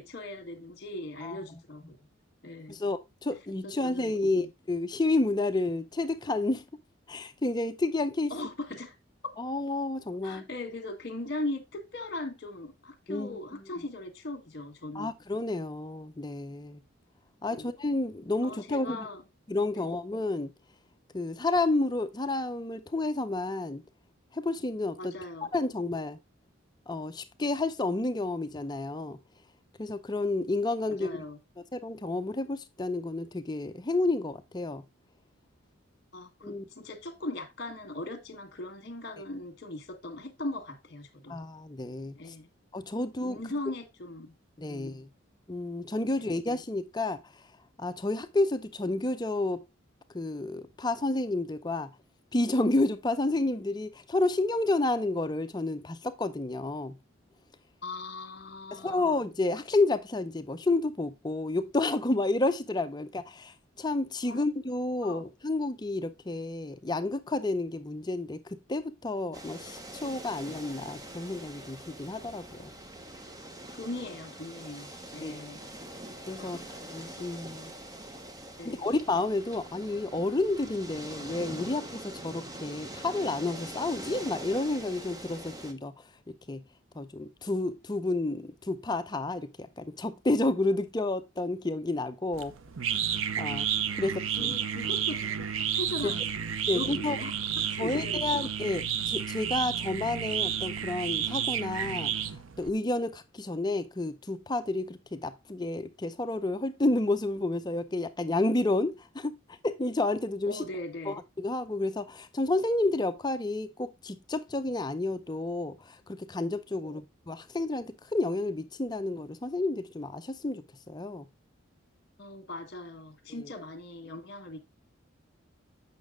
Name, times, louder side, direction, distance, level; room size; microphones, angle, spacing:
voice 1, 0.0-2.0 2.4-2.8 3.6-4.5 8.3-9.0 9.2-9.4 10.2-15.1 17.5-17.7 18.4-19.2 19.8-19.9 25.0-25.5 30.9-31.4 36.1-41.4 42.2-42.5 43.2-44.3 44.7-45.0 46.2-46.4 57.8-59.2 64.2-64.4 65.0-65.2 73.7-75.6 76.4-76.7 78.6-78.9 94.0-96.3 96.6-97.3 97.7-98.5 110.5-111.2 116.8-116.9 122.2-124.6, left 2 dB, 50° left, 1.7 m, -39 dB
voice 2, 2.7-6.6 7.1-8.3 9.4-10.5 13.1-13.4 14.9-16.8 17.4-19.1 19.5-20.5 21.1-23.8 24.3-25.2 25.5-26.2 26.9-29.2 29.8-31.1 31.7-34.8 36.4-36.6 41.3-42.3 42.7-43.4 44.6-45.1 45.5-47.2 47.8-49.6 50.1-51.9 52.3-57.0 58.7-72.7 75.2-75.5 76.3-76.6 76.9-77.7 78.7-85.9 86.3-86.6 87.0-92.5 93.4-93.7 93.9-94.5 96.0-96.2 96.7-97.2 97.8-102.1 102.6-109.3 109.6-110.6 111.1-121.2 123.3-123.5, left 2 dB, 20° left, 0.5 m, -30 dB
sound 1, 69.3-85.7, right 1 dB, 20° right, 0.9 m, -44 dB
sound 2, 92.3-102.7, right 8 dB, 80° right, 0.7 m, -31 dB
8.5 x 5.9 x 3.6 m
head